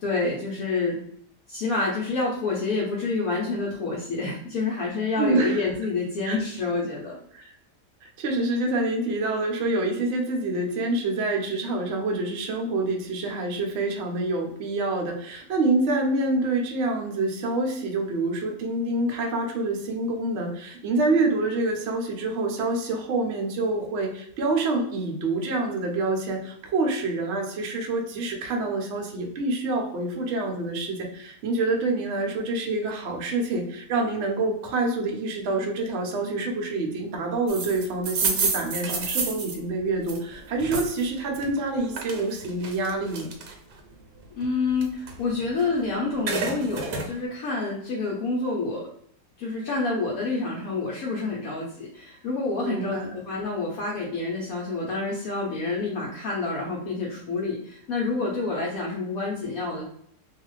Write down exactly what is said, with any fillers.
对，就是起码就是要妥协，也不至于完全的妥协，就是还是要有一点自己的坚持，我觉得。确实是，就像您提到的说有一些些自己的坚持在职场上或者是生活里，其实还是非常的有必要的。那您在面对这样子消息，就比如说钉钉开发出的新功能，您在阅读了这个消息之后，消息后面就会标上已读这样子的标签，迫使人啊，其实说即使看到了消息，也必须要回复这样子的事件。您觉得对您来说这是一个好事情，让您能够快速的意识到说这条消息是不是已经达到了对方的信息版面上，是否已经被阅读，还是说其实它增加了一些无形的压力呢？嗯，我觉得两种都有，就是看这个工作我就是站在我的立场上，我是不是很着急。如果我很着急明白。的话，那我发给别人的消息，我当然希望别人立马看到，然后并且处理。那如果对我来讲是无关紧要的，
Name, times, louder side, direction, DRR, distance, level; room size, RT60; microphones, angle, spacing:
voice 1, 0.0-1.0 1.5-7.2 44.3-48.8 49.4-59.8, left 3 dB, 70° left, -3 dB, 1.0 m, -28 dB
voice 2, 5.2-5.6 6.2-6.4 7.3-7.5 8.0-43.3 52.6-53.1, right 2 dB, 60° right, 1 dB, 0.7 m, -27 dB
sound 1, 37.5-41.0 41.4-43.8 44.2-45.8 46.0-47.1, right 4 dB, 80° right, 1.2 m, -30 dB
2.6 x 2.4 x 3.0 m, 0.67 s
omnidirectional pair, 1.8 m